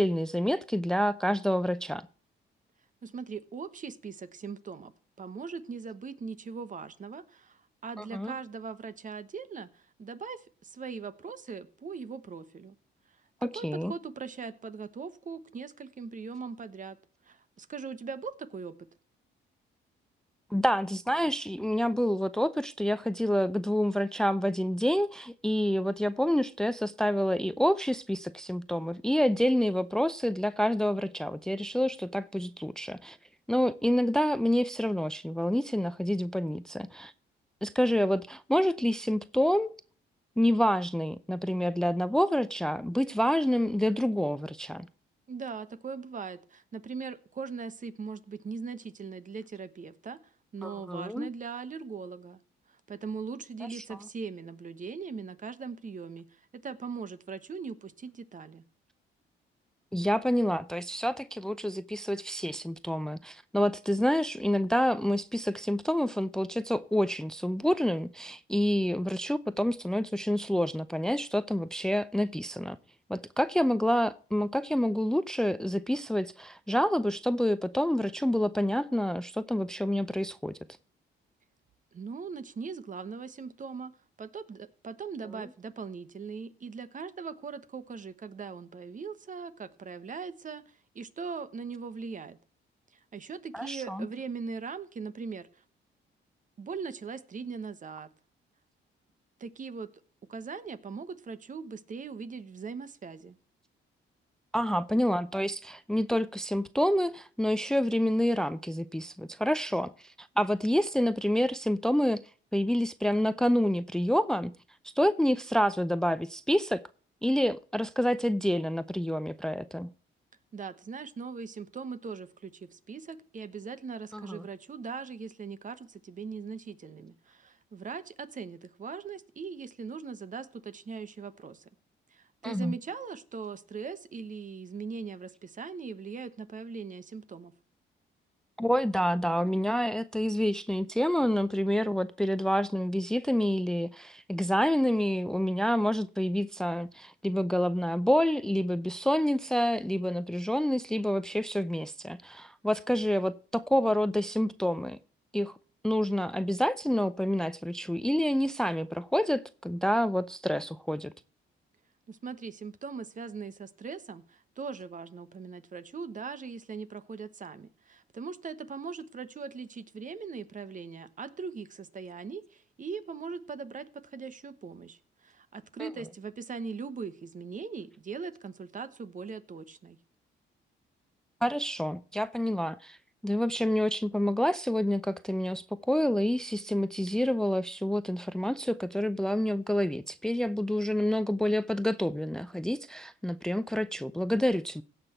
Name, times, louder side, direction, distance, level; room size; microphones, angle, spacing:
voice 1, 0.0-2.1 8.0-8.3 13.4-13.9 20.5-33.2 33.5-37.1 37.6-39.8 40.4-44.9 50.6-51.3 53.7-54.0 59.9-72.8 73.1-80.6 93.5-94.1 104.5-112.2 112.5-114.5 114.8-116.8 117.2-119.9 124.1-124.4 132.4-132.7 138.6-155.0 155.3-155.6 155.8-161.1 175.8-175.9 181.4-183.0 183.2-194.8, equal, 5° left, 0.5 m, -28 dB
voice 2, 3.0-4.9 5.2-12.7 13.4-17.0 17.2-18.9 45.3-50.2 50.5-52.4 52.7-58.6 81.9-83.9 84.2-92.4 92.9-95.6 96.6-98.1 99.4-99.9 100.3-103.4 120.5-131.7 132.1-137.5 162.1-180.0, right 5 dB, 40° right, 1.2 m, -40 dB
16.5 x 6.0 x 4.3 m
cardioid pair, 90°, 20 cm